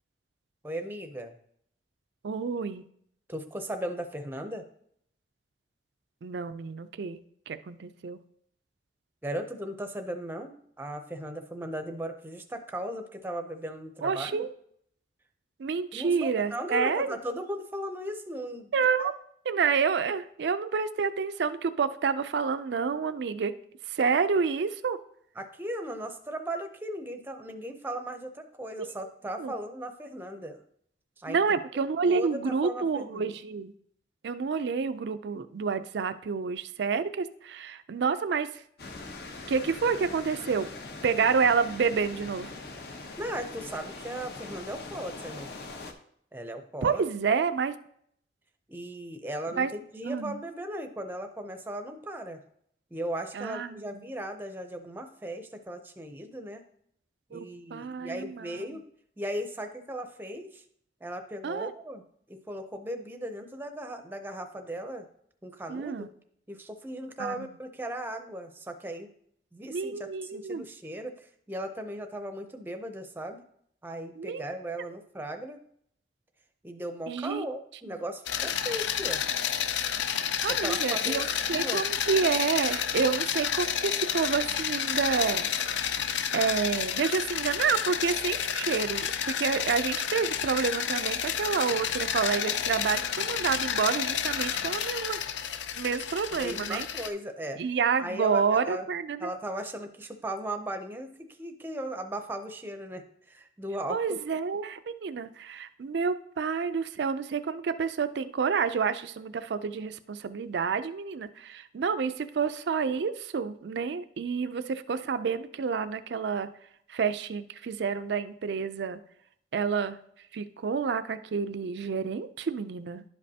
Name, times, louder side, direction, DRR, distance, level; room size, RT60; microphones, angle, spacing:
voice 1, 0.6-1.3 3.3-4.6 9.2-14.4 15.9-19.1 25.4-30.6 31.2-31.4 32.0-33.3 43.2-45.5 46.3-47.0 48.7-52.4 52.9-56.6 57.3-58.8 59.2-60.6 61.0-62.0 62.3-65.1 65.4-66.0 66.5-69.1 69.5-73.4 73.8-75.6 76.6-79.2 80.5-81.8 96.4-97.6 98.0-98.9 99.2-104.2, right 1 dB, 10° right, 6 dB, 0.6 m, -37 dB
voice 2, 2.2-2.8 6.2-7.2 7.5-8.2 14.0-14.5 15.6-17.2 18.7-19.1 19.5-23.5 23.9-25.0 28.8-28.9 29.4-29.5 31.3-33.7 34.2-38.5 39.5-40.7 41.0-42.5 46.8-47.7 49.6-49.7 50.0-50.4 53.3-53.8 57.3-58.7 61.4-61.7 65.7-66.1 67.2-67.5 69.6-70.6 74.2-74.5 77.1-77.4 80.4-85.5 86.1-95.2 95.8-96.8 97.6-99.3 103.9-116.5 116.9-119.0 119.5-120.0 120.3-123.0, right 5 dB, 70° right, 11 dB, 0.4 m, -29 dB
sound 1, 38.8-45.9, left 3 dB, 60° left, 0.8 m, -42 dB
sound 2, 78.3-97.1, left 8 dB, 85° left, 0.5 m, -30 dB
11.0 x 5.3 x 2.8 m, 0.67 s
head